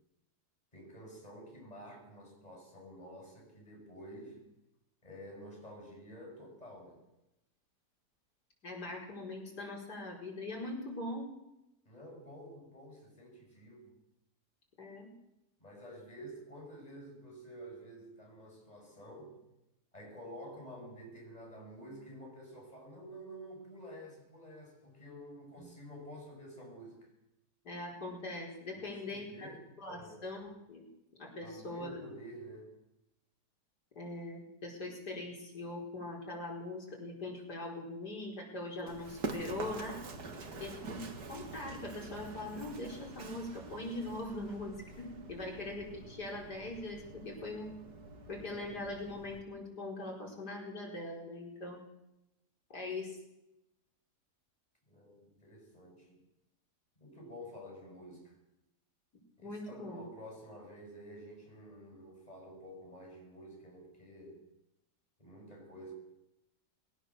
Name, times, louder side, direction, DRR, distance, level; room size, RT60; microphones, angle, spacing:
voice 1, 0.7-4.5 5.0-7.0 11.8-14.0 15.6-19.4 19.9-27.1 28.8-30.4 31.4-32.7 40.3-40.8 54.8-56.3 57.0-58.4 59.4-64.4 65.2-65.9, equal, 25° left, 0 dB, 5.7 m, -50 dB
voice 2, 8.6-11.3 14.8-15.1 25.6-25.7 27.7-29.5 29.8-30.8 31.1-32.1 34.0-40.0 40.6-47.7 48.3-51.8 52.7-53.2 59.4-60.0, left 2 dB, 85° left, -1 dB, 5.4 m, -42 dB
Run, 38.9-49.4, right 3 dB, 75° right, 2.3 m, -46 dB
21.0 x 18.0 x 6.9 m, 0.90 s
omnidirectional pair, 1.7 m